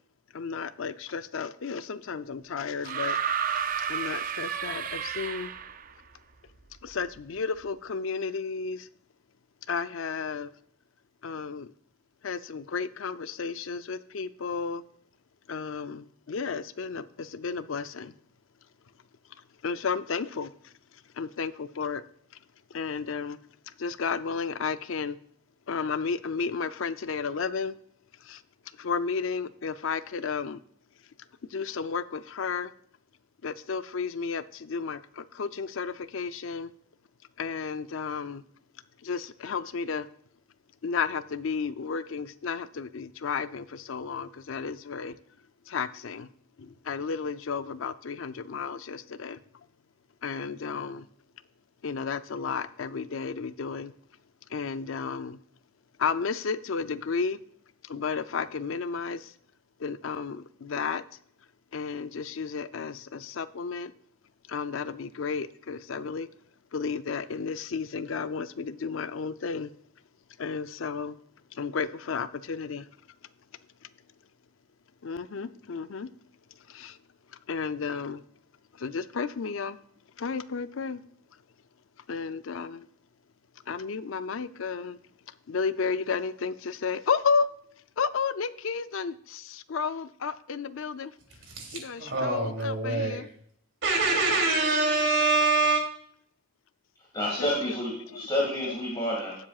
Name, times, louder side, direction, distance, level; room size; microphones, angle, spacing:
voice 1, 0.3-3.2 3.5-5.5 6.8-8.9 9.7-10.5 11.2-11.7 12.2-14.8 15.5-18.1 19.6-22.0 22.7-23.4 23.7-25.2 25.7-27.8 28.2-28.4 28.8-30.6 31.5-32.7 33.4-36.7 37.4-38.4 39.0-40.1 40.8-45.2 45.7-46.3 46.6-49.4 50.2-51.1 51.8-53.9 54.5-55.4 56.0-57.4 57.8-59.3 59.8-61.0 61.7-63.9 64.5-66.3 66.7-69.7 70.4-71.2 71.5-72.9 73.8-73.9 75.0-76.1 76.7-77.0 77.5-78.2 78.7-79.8 80.2-81.0 82.1-82.9 83.7-85.0 85.5-87.5 88.0-91.1 91.7-93.3 97.4-97.8 98.1-98.2, left 5 dB, 80° left, 0.5 m, -32 dB
sound 1, 2.8-5.9 7.1-7.2, right 8 dB, 45° right, 0.4 m, -31 dB
voice 2, 91.5-93.2 93.8-95.8, right 3 dB, 70° right, 3.0 m, -25 dB
voice 3, 97.1-99.4, left 1 dB, 20° left, 2.1 m, -29 dB
17.0 x 7.5 x 2.4 m
head